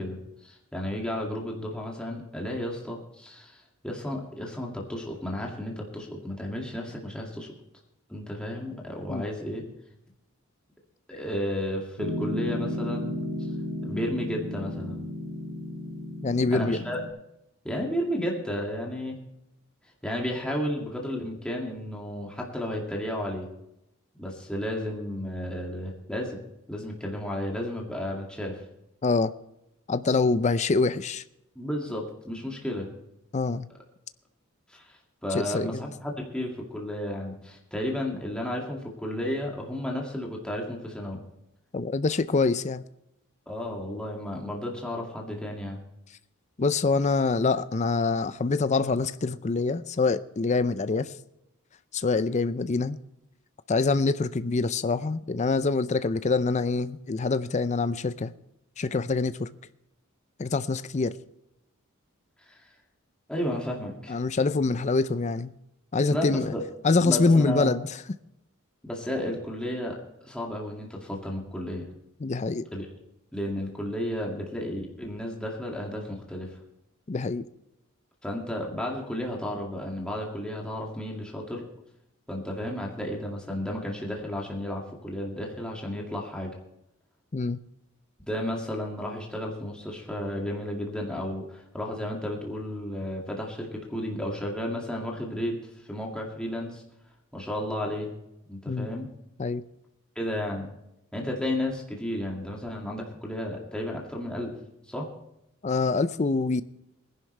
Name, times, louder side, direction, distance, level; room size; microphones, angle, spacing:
voice 1, 0.0-7.5 8.1-9.6 11.1-13.2 13.8-15.0 16.5-17.0 17.6-19.2 20.0-23.5 24.2-26.4 26.7-28.6 31.6-32.9 34.7-41.2 43.5-45.8 62.5-62.7 63.3-64.2 66.1-66.6 67.0-67.8 68.8-71.9 72.7-72.9 73.3-76.6 78.2-81.6 82.3-86.5 88.3-96.8 97.3-98.1 98.5-99.1 100.2-100.7 101.1-104.5 104.9-105.1, left 1 dB, 5° left, 2.3 m, -33 dB
Piano, 12.0-17.1, left 1 dB, 70° right, 2.1 m, -33 dB
voice 2, 16.2-16.8 29.0-29.3 29.9-31.2 33.3-33.7 35.3-35.8 41.7-42.8 46.6-51.1 51.9-53.0 53.7-58.3 58.8-59.5 60.4-61.1 64.1-65.5 65.9-66.5 66.8-67.8 72.2-72.6 77.1-77.5 87.3-87.6 98.7-98.9 99.4-99.6 105.6-106.6, left 3 dB, 35° left, 0.5 m, -25 dB
20.0 x 11.0 x 3.3 m
head